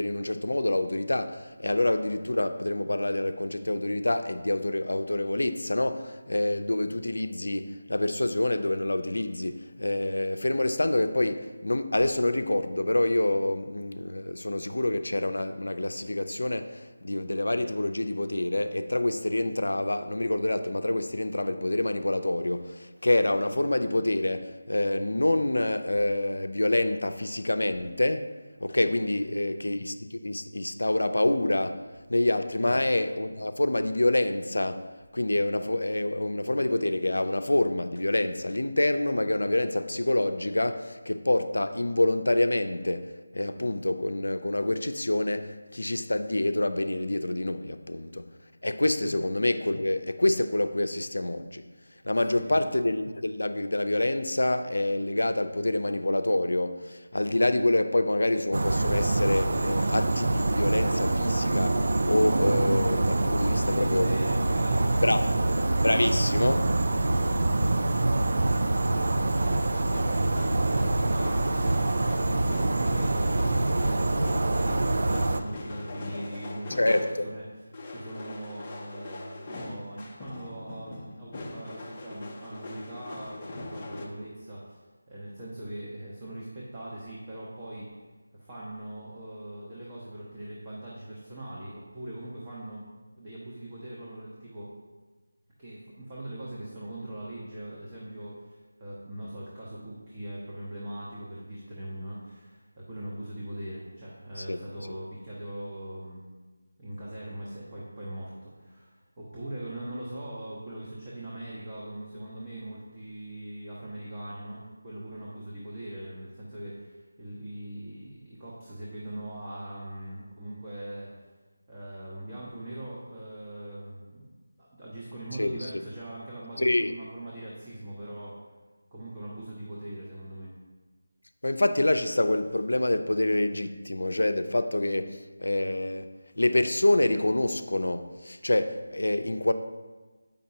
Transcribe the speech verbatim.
in un certo modo l'autorità, e allora addirittura potremmo parlare del concetto di autorità e di autore, autorevolezza, no? eh, dove tu utilizzi la persuasione e dove non la utilizzi, eh, fermo restando che poi non, adesso non ricordo, però io mh, sono sicuro che c'era una, una classificazione di, delle varie tipologie di potere, e tra queste rientrava, non mi ricordo le altre, ma tra queste rientrava il potere manipolatorio, che era una forma di potere eh, non eh, violenta fisicamente, ok, quindi eh, che instaura paura negli altri, ma è una forma di violenza, quindi è una, è una forma di potere che ha una forma di violenza all'interno, ma che è una violenza psicologica che porta involontariamente, eh, appunto con, con una coercizione, chi ci sta dietro a venire dietro di noi, appunto. E questo secondo me è quello che, e questo è quello a cui assistiamo oggi. La maggior parte del, della, della violenza è legata al potere manipolatorio, al di là di quello che poi magari sono, possono essere atti di violenza fisica o bravo, bravissimo. Sì, però poi fanno uh, delle cose per ottenere vantaggi personali, oppure comunque fanno degli abusi di potere proprio del tipo che fanno delle cose che sono contro la legge, ad esempio uh, non so, il caso Cucchi è proprio emblematico, per dirtene una, uh, quello è un abuso di potere, cioè sì, è stato sì. picchiato in caserma e poi, poi è morto. Oppure non lo so, quello che succede in America con secondo me molti afroamericani, no? Quello pure è un abuso di potere, nel senso che il, i, i cops si vedono a um, comunque uh, un bianco e un nero uh, agiscono in modo sì, diverso, sì. C'è anche alla base sì. una forma di razzismo, però comunque è un abuso di potere secondo me. Ma infatti là ci sta quel problema del potere legittimo, cioè del fatto che eh, le persone riconoscono, cioè eh, in qual-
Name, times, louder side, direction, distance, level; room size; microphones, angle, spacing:
voice 1, 0.0-28.3 28.6-31.8 32.1-34.9 35.1-48.3 48.6-51.6 52.0-64.1 65.0-65.2 65.8-66.6 76.8-77.1 104.4-104.6 125.4-125.7 126.6-126.9 131.4-139.5, left 1 dB, 85° left, 0.4 m, -27 dB
voice 2, 52.1-52.6 63.3-65.6 66.2-66.3 66.6-77.6 77.9-87.9 88.3-92.8 93.2-94.7 95.6-106.2 106.8-121.1 121.7-124.3 124.6-128.4 128.9-130.5, right 1 dB, 20° right, 0.8 m, -41 dB
sound 1, 58.5-75.4, right 2 dB, 55° right, 0.4 m, -25 dB
sound 2, 69.3-77.4 77.7-84.1, left 2 dB, 20° left, 0.6 m, -41 dB
7.6 x 5.2 x 2.8 m
figure-of-eight pair, 170°, 0 cm